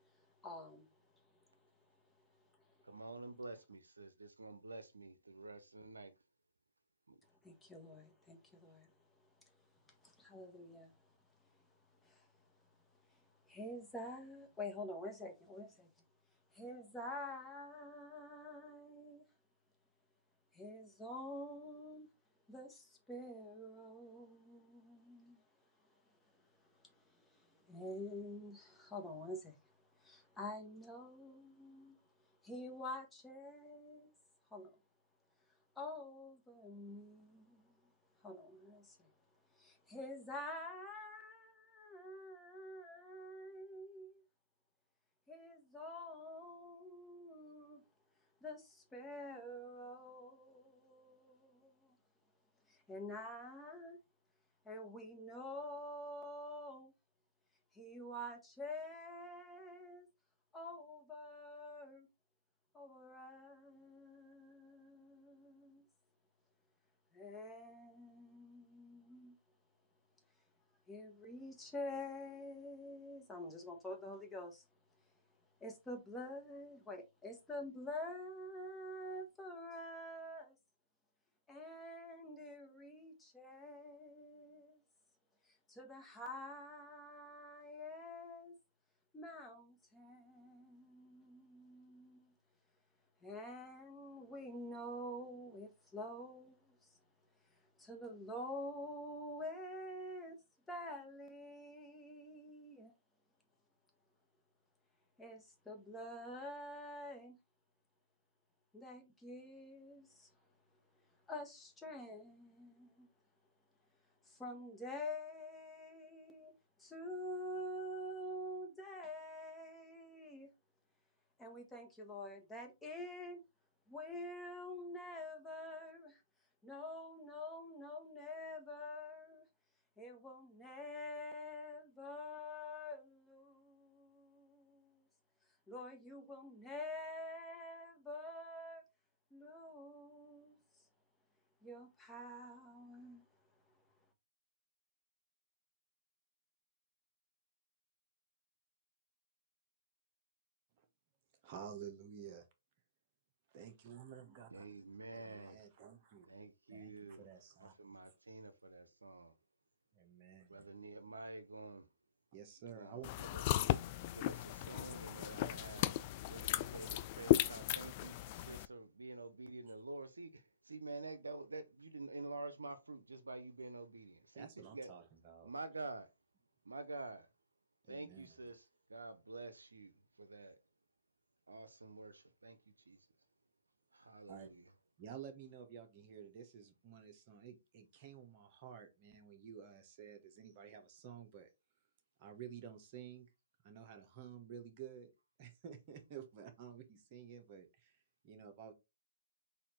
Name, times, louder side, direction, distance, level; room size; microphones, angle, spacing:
voice 1, 0.4-0.9 7.4-8.9 10.0-10.9 12.0-12.3 13.5-15.9 16.5-19.2 20.5-22.1 22.5-25.4 26.8-29.6 30.0-32.0 32.4-34.1 34.5-34.8 35.8-37.8 38.2-39.1 39.6-44.2 45.3-47.8 48.4-52.0 52.7-54.0 54.6-56.9 57.7-60.1 60.5-62.1 62.7-65.8 67.1-69.4 70.9-74.6 75.6-80.6 81.5-84.8 85.5-88.6 89.1-92.3 93.2-96.8 97.8-100.4 100.7-102.9 105.2-107.4 108.7-110.3 111.3-113.1 114.2-116.5 116.8-120.5 121.4-123.4 123.9-126.2 126.6-129.4 130.0-135.0 135.7-138.8 139.3-140.6 141.6-143.3, left 1 dB, 10° left, 1.1 m, -48 dB
voice 2, 2.8-6.1 154.5-155.6 156.3-157.2 157.8-159.3 160.5-161.9 162.8-163.0 163.5-163.7 164.1-165.9 166.3-174.5 174.7-174.9 175.4-176.1 176.7-177.3 177.9-178.5 178.9-179.9 180.2-180.6 181.5-182.6 182.9-183.0 183.9-184.5, right 2 dB, 85° right, 0.6 m, -48 dB
voice 3, 151.4-152.5 153.5-156.4 156.7-158.2 159.9-160.7 162.3-163.2 169.6-169.8 174.3-175.5 177.8-178.5 184.3-184.5 185.0-191.5 192.2-193.3 193.6-195.1 195.4-198.7, right 8 dB, 40° right, 1.0 m, -52 dB
sound 1, 163.0-168.7, left 14 dB, 40° left, 0.3 m, -36 dB
4.2 x 2.6 x 4.2 m
figure-of-eight pair, 125°, 0 cm